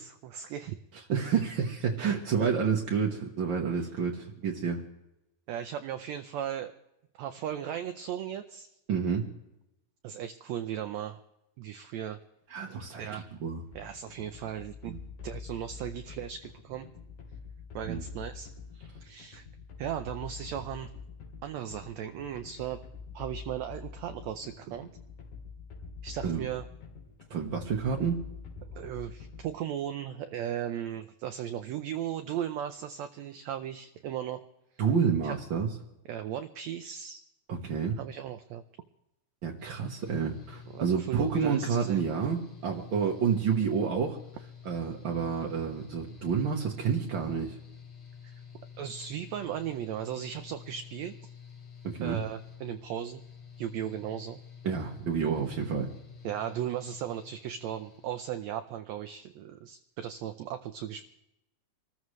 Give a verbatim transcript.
Was geht? Soweit alles gut. Soweit alles gut. Wie geht's dir? Ja, ich habe mir auf jeden Fall ein paar Folgen reingezogen jetzt. Mhm. Das ist echt cool, wieder mal wie früher. Ja, Nostalgie Ja, pur. ja, ist auf jeden Fall direkt so ein Nostalgie-Flash bekommen. War ganz nice. Ja, und da musste ich auch an andere Sachen denken. Und zwar habe ich meine alten Karten rausgekramt. Ich dachte Also, mir, für was für Karten? äh, Pokémon, ähm, das habe ich noch, Yu-Gi-Oh! Duel Masters hatte ich, habe ich immer noch. Duel Ich habe Masters? äh, One Piece Okay. habe ich auch noch gehabt. Ja, krass, ey. Also Also für Pokémon-Karten Lobbyland ja, aber äh, und Yu-Gi-Oh! Auch. Äh, aber äh, so Duel Masters kenne ich gar nicht. Es ist wie beim Anime damals. Also ich habe es auch gespielt, Okay. äh, in den Pausen. Yu-Gi-Oh! Genauso. Ja, Yu-Gi-Oh! Auf jeden Fall. Ja, Duel Masters ist aber natürlich gestorben. Außer in Japan, glaube ich, äh, es wird das noch ab und zu gespielt.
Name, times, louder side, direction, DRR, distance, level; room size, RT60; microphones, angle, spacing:
voice 1, 0.2-0.8 5.5-6.7 7.2-8.7 10.0-11.2 11.6-12.2 13.0-13.3 13.7-14.9 15.2-16.9 17.7-18.5 19.0-19.4 19.8-20.9 21.4-22.8 23.1-24.9 26.0-26.7 28.7-34.4 35.2-35.3 36.1-37.2 38.0-38.6 40.7-42.0 48.2-48.3 48.8-51.3 52.0-53.2 53.6-54.4 56.2-61.1, right 10 dB, 80° right, 9 dB, 1.6 m, -36 dB
voice 2, 1.1-4.8 8.9-9.3 12.5-13.1 13.4-13.6 14.9-15.0 17.9-18.0 26.2-26.4 27.3-28.2 34.8-35.7 37.5-38.0 39.4-44.2 44.6-47.6 51.8-52.2 54.6-55.9, right 6 dB, 65° right, 0 dB, 1.2 m, -29 dB
sound 1, 13.7-29.6, left 5 dB, 70° left, 4.0 m, -46 dB
Mechanical fan, 39.6-58.1, left 7 dB, 45° left, 3.6 m, -49 dB
26.5 x 14.0 x 3.2 m, 0.89 s
omnidirectional pair, 3.8 m